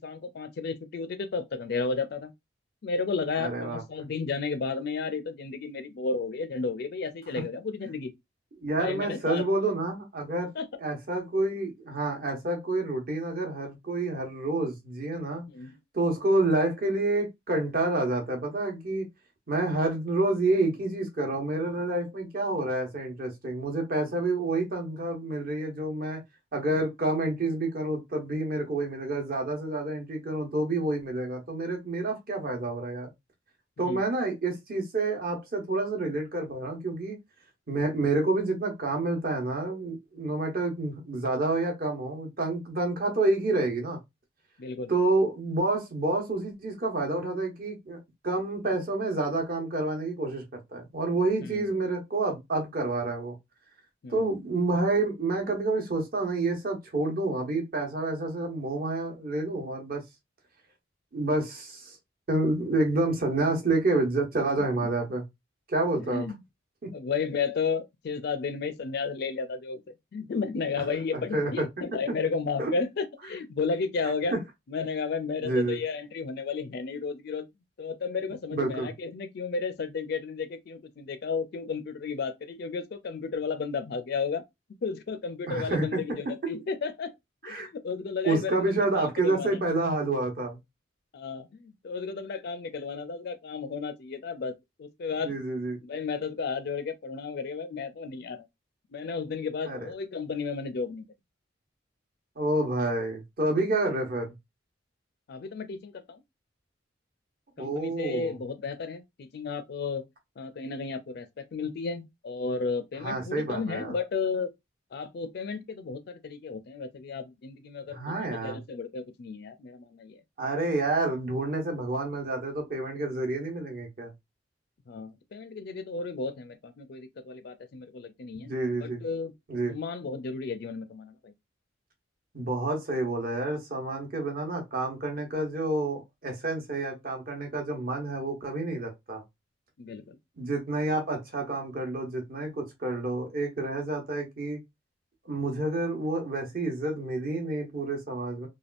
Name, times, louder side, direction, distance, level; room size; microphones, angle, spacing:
voice 1, 0.0-2.3 2.8-8.1 8.8-9.4 10.6-10.7 15.5-15.8 33.8-34.0 44.6-44.9 51.4-51.7 54.0-54.3 64.8-64.9 66.0-66.4 66.9-69.8 70.1-74.3 74.7-77.5 77.8-84.4 84.8-87.1 87.4-89.6 91.1-95.3 95.8-98.4 98.9-101.0 105.3-106.2 107.6-110.0 110.4-114.5 114.9-120.2 124.9-129.3 129.7-131.3 139.8-140.2, left 4 dB, 55° left, 0.4 m, -33 dB
voice 2, 3.4-3.8 8.6-10.5 10.8-15.4 15.9-19.1 19.5-26.2 26.5-33.1 33.8-37.2 37.7-44.0 44.9-48.0 48.2-50.4 50.7-53.3 54.1-60.0 61.1-62.0 62.3-65.2 65.7-66.3 66.8-66.9 71.1-71.7 72.6-72.7 74.0-74.1 75.4-75.8 78.5-78.9 85.5-86.0 87.4-87.7 88.2-90.6 95.2-95.8 99.6-99.9 102.4-104.3 107.6-108.3 113.0-113.9 117.9-118.6 120.4-124.1 128.3-129.0 129.5-129.7 132.3-139.2 140.4-144.6 145.2-148.5, right 2 dB, 50° right, 1.0 m, -29 dB
3.4 x 2.3 x 2.4 m
head